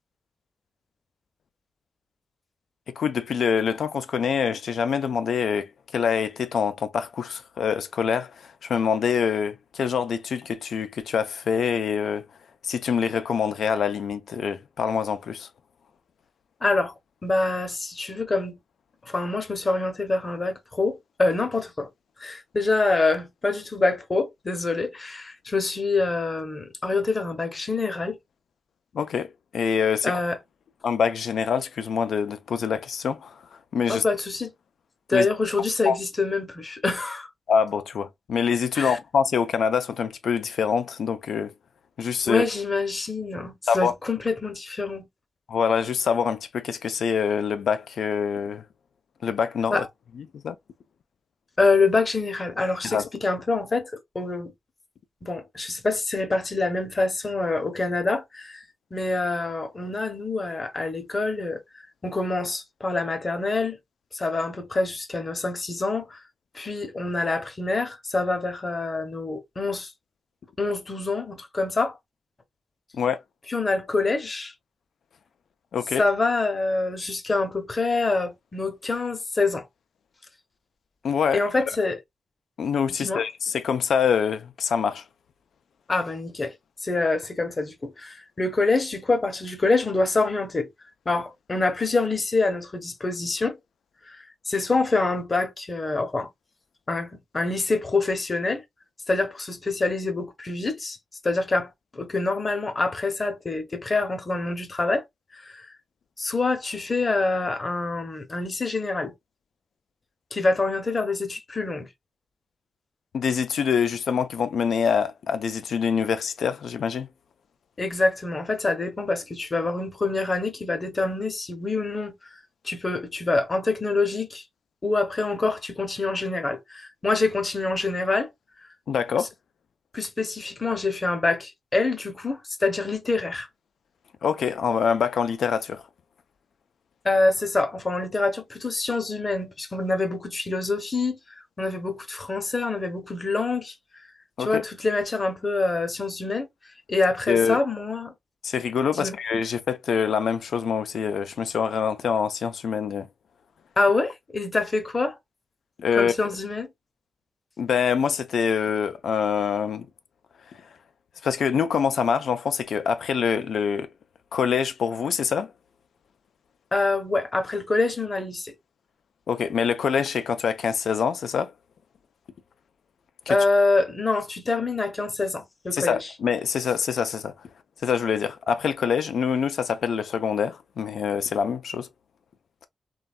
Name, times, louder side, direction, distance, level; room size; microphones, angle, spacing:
voice 1, 2.9-12.2 12.6-15.5 28.9-30.2 30.8-33.4 33.7-34.0 35.1-35.3 35.9-36.0 37.5-41.5 42.0-42.4 43.7-43.9 45.5-48.6 49.2-49.8 50.3-50.6 52.8-53.1 72.9-73.2 75.7-76.0 81.0-81.4 82.6-85.0 113.1-117.1 128.9-129.3 134.2-135.8 144.4-144.6 147.3-147.6 148.4-153.1 155.8-156.1 157.6-159.9 161.2-163.9 164.3-165.5 169.3-171.5 173.3-173.4 175.7-177.3 177.8-181.9, left 7 dB, 90° left, 0.3 m, -25 dB
voice 2, 16.6-16.9 17.2-18.6 19.1-21.9 22.2-28.2 30.0-30.4 33.9-34.5 35.1-37.3 38.7-39.0 42.2-45.1 49.7-49.9 51.6-54.5 55.2-58.6 58.9-61.6 62.0-63.8 64.1-66.2 66.5-69.9 70.6-72.0 73.5-74.5 76.0-79.7 81.3-82.0 82.9-83.2 85.9-86.5 86.8-90.7 91.1-93.6 94.1-96.3 96.9-98.6 99.1-101.0 101.2-105.0 105.3-105.7 106.2-109.1 110.3-111.9 117.8-122.1 122.6-124.4 124.8-128.3 129.9-133.5 137.0-141.2 141.6-143.7 144.4-146.5 146.9-148.1 148.9-149.2 153.8-155.2 156.0-156.7 166.7-168.5 173.3-176.1, left 3 dB, 40° left, 0.7 m, -26 dB
3.1 x 2.2 x 2.3 m
cardioid pair, 65°, 0 cm